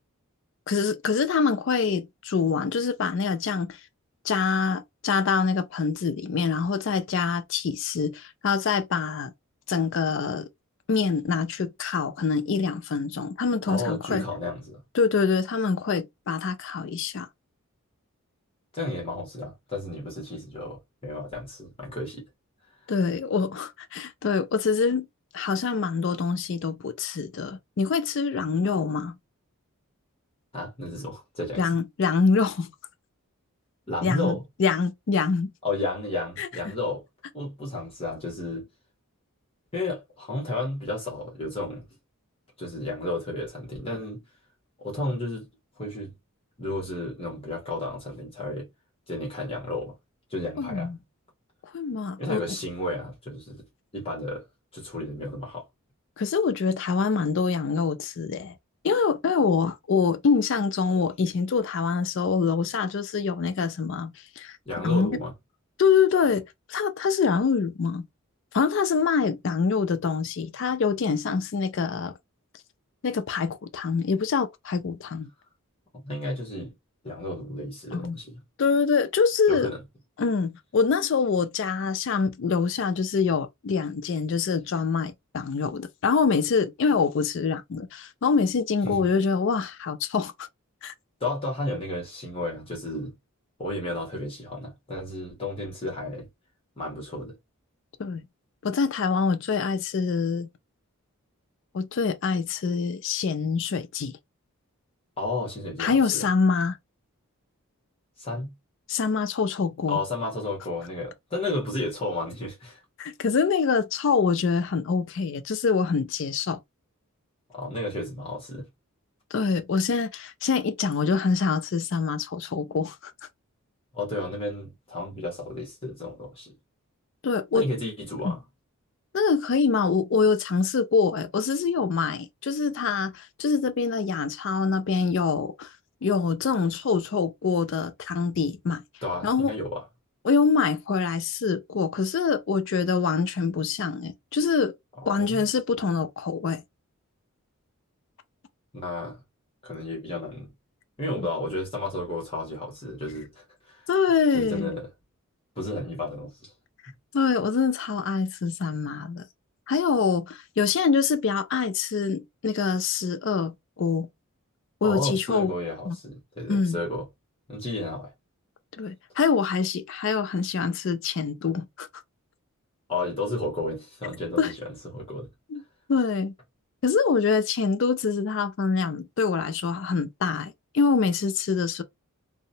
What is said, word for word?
可是可是他们会煮完，就是把那个酱加加到那个盆子里面，然后再加起司，然后再把整个面拿去烤，可能一两分钟。他们通常会，焗烤那样子，对对对，他们会把它烤一下。这样也蛮好吃的，但是你不吃起司就没办法这样吃，蛮可惜的。对我，对我其实好像蛮多东西都不吃的。你会吃羊肉吗？啊，那是什么？再讲一次。羊羊肉。羊肉。羊羊。哦，羊羊羊肉，不不常吃啊，就是因为好像台湾比较少有这种就是羊肉特别的餐厅，但是我通常就是会去，如果是那种比较高档的餐厅才会点点看羊肉，就是羊排啊。嗯会吗？因为它有个腥味啊，就是一般的就处理的没有那么好。可是我觉得台湾蛮多羊肉吃的，因为因为我我印象中，我以前住台湾的时候，楼下就是有那个什么羊肉炉吗？对对对，它它是羊肉炉吗？反正它是卖羊肉的东西，它有点像是那个那个排骨汤，也不叫排骨汤。那应该就是羊肉炉类似的东西。对对对，就是。嗯，我那时候我家下楼下就是有两间，就是专卖羊肉的。然后每次因为我不吃羊的，然后每次经过我就觉得、嗯、哇，好臭。都都它有那个腥味，就是我也没有到特别喜欢的，但是冬天吃还蛮不错的。对，我在台湾我最爱吃，我最爱吃咸水鸡。哦，咸水鸡。还有三妈。三。三妈臭臭锅哦，三妈臭臭锅那个，但那个不是也臭吗？可是那个臭我觉得很 OK 耶，就是我很接受。哦，那个确实蛮好吃。对，我现在现在一讲，我就很想要吃三妈臭臭锅。哦，对哦，那边好像比较少类似的这种东西。对，我你可以自己煮啊。那个可以吗？我我有尝试过，哎，我其实有买，就是它就是这边的亚超那边有。有这种臭臭锅的汤底买，对啊，然后应该有吧？我有买回来试过，可是我觉得完全不像哎、欸，就是完全是不同的口味。哦、那可能也比较难，因为我不知道，我觉得三妈臭臭锅超级好吃，就是对，就是真的不是很一般的东西。对，我真的超爱吃三妈的，还有有些人就是比较爱吃那个十二锅。我有记错，十二锅也好吃，对对，十二锅，你记忆很好哎。对，还有我还喜，还有很喜欢吃前都。哦，也都是火锅味，我觉得都是喜欢吃火锅的。对，可是我觉得前都其实它的分量对我来说很大，因为我每次吃的时候，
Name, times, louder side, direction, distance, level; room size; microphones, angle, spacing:
voice 1, 0.7-3.8 4.2-9.3 9.7-10.5 10.9-14.2 14.9-17.3 22.9-25.1 25.3-29.2 31.6-32.7 34.0-34.3 34.6-35.5 36.4-36.5 50.6-51.0 51.7-52.4 56.2-58.5 58.8-64.6 64.8-65.1 65.8-68.1 68.5-72.2 73.0-75.3 77.9-78.2 78.6-79.7 80.2-90.3 90.8-90.9 98.0-98.2 98.6-100.5 101.7-104.2 105.8-106.8 108.9-110.0 113.0-116.6 119.3-123.1 127.2-127.6 128.2-128.4 129.1-135.7 136.0-138.8 139.2-139.5 140.2-144.7 145.1-146.6 151.2-151.3 153.9-154.7 157.1-159.2 159.7-164.1 164.8-165.5 165.9-166.0 166.5-166.8 168.8-171.9 174.4-174.5 175.5-175.6 175.9-176.3 176.8-181.8, left 5 dB, 55° left, 0.4 m, -25 dB
voice 2, 13.7-14.8 18.7-22.2 30.5-31.6 33.9-34.4 35.6-37.0 37.3-38.7 39.7-41.8 42.6-44.2 44.8-45.5 45.8-46.1 46.6-48.7 49.1-49.9 50.3-51.0 52.2-53.6 53.9-54.4 54.7-55.7 64.7-65.3 75.9-76.7 77.0-78.4 79.5-79.8 88.8-89.1 91.2-93.1 93.6-96.3 96.8-97.4 105.2-106.2 108.2-108.5 109.9-112.8 117.5-118.7 123.9-126.5 127.5-128.4 139.0-139.8 145.0-145.4 148.7-149.2 149.6-150.5 151.0-153.9 154.3-154.9 155.6-156.5 164.8-167.1 167.5-168.1 172.9-175.3, left 2 dB, 25° left, 1.0 m, -32 dB
2.7 x 2.0 x 2.6 m
head